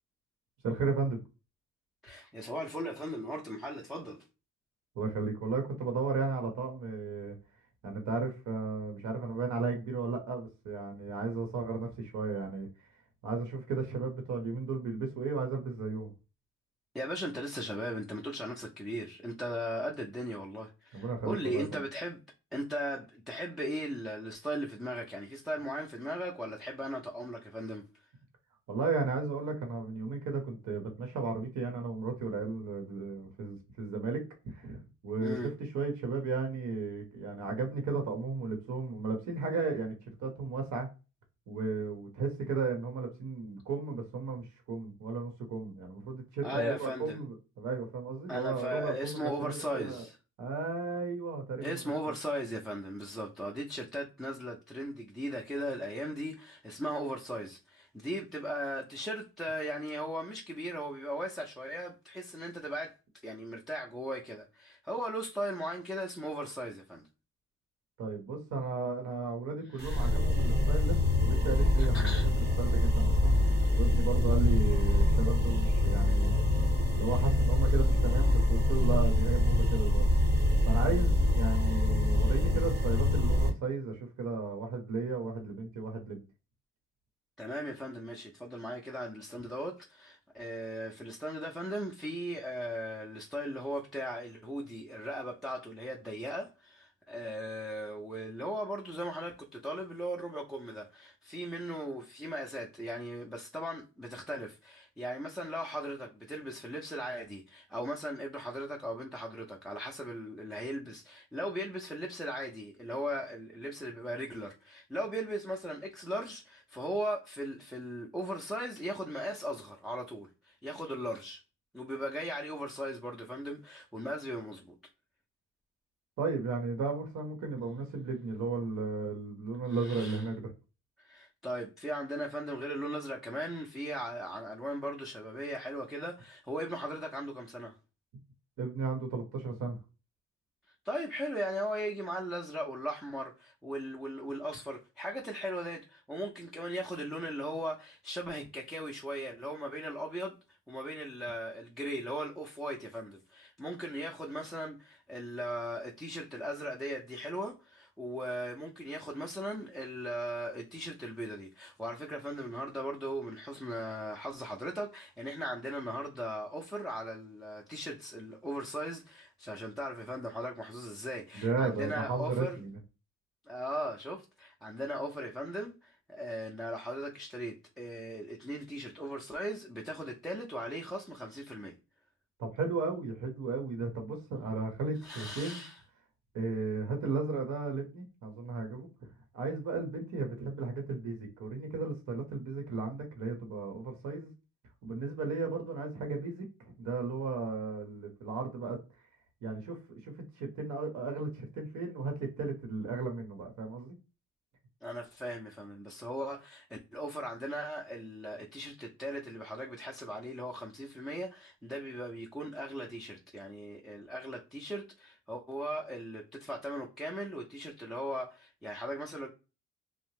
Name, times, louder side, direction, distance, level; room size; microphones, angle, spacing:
voice 1, 0.6-1.2 5.0-7.3 7.8-12.7 13.2-16.1 20.9-21.8 28.7-35.4 35.7-39.9 40.2-40.9 41.5-50.0 50.4-51.8 68.0-73.3 73.7-76.4 77.0-80.1 80.6-86.2 126.2-130.5 138.6-139.8 171.3-172.8 182.4-185.6 186.3-188.9 189.3-194.3 194.8-196.4 196.8-198.8 199.4-199.8 200.0-204.0, right 4 dB, 70° right, 0.9 m, -35 dB
voice 2, 2.0-4.2 16.9-22.2 22.5-27.8 35.2-35.5 46.4-47.2 48.3-50.1 51.6-62.9 63.2-67.0 69.7-70.2 71.8-72.3 87.4-121.4 121.7-124.7 129.7-130.2 131.0-137.8 140.8-150.4 150.7-172.6 173.5-181.7 185.0-185.8 204.8-219.3, equal, ahead, 0.5 m, -38 dB
sound 1, 69.8-83.5, left 1 dB, 35° right, 1.0 m, -25 dB
2.8 x 2.1 x 3.0 m
cardioid pair, 90°, 30 cm